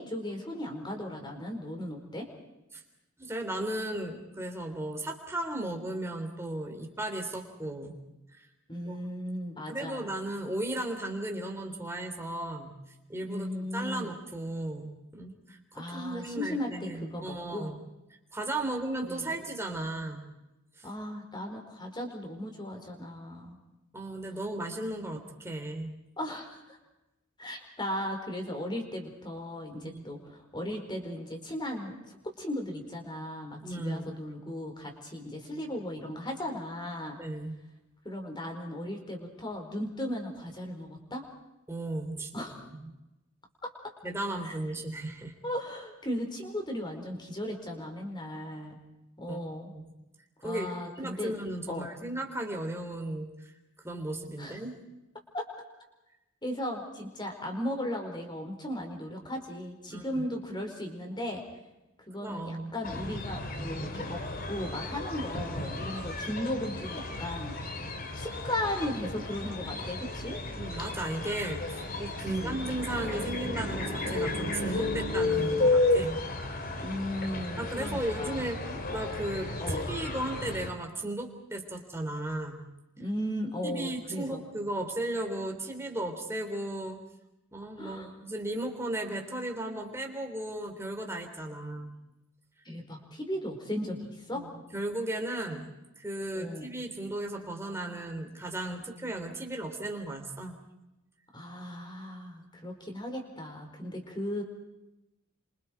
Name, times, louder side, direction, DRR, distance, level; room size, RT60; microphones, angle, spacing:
voice 1, 0.0-2.3 8.7-10.0 13.2-14.1 15.7-17.7 19.0-19.3 20.8-23.6 26.2-26.8 27.4-37.2 38.0-41.2 42.3-42.7 43.6-43.7 44.4-44.6 45.4-48.8 49.2-49.7 50.4-51.3 51.7-51.9 54.4-54.6 55.3-55.4 56.4-61.4 62.1-67.6 68.2-70.4 72.3-72.6 76.8-78.5 79.6-79.9 83.0-84.5 87.8-88.1 92.6-94.4 96.3-96.7 101.3-104.4, left 1 dB, 20° left, 3 dB, 4.7 m, -36 dB
voice 2, 3.2-8.0 8.3-8.5 8.9-9.0 9.7-12.7 13.1-17.8 18.3-20.3 20.8-20.9 23.9-25.9 29.8-30.0 33.6-34.1 37.2-37.5 41.7-42.9 44.0-45.3 49.3-49.9 50.4-50.7 51.0-53.5 53.8-54.7 59.9-60.0 62.2-62.7 70.5-76.2 77.6-78.6 78.9-82.7 83.6-87.0 87.5-91.9 94.3-95.7 96.0-100.5, right 1 dB, 10° right, 2 dB, 3.4 m, -35 dB
sound 1, 62.8-80.7, left 2 dB, 45° left, 2.7 m, -33 dB
29.0 x 26.0 x 4.7 m, 0.96 s
head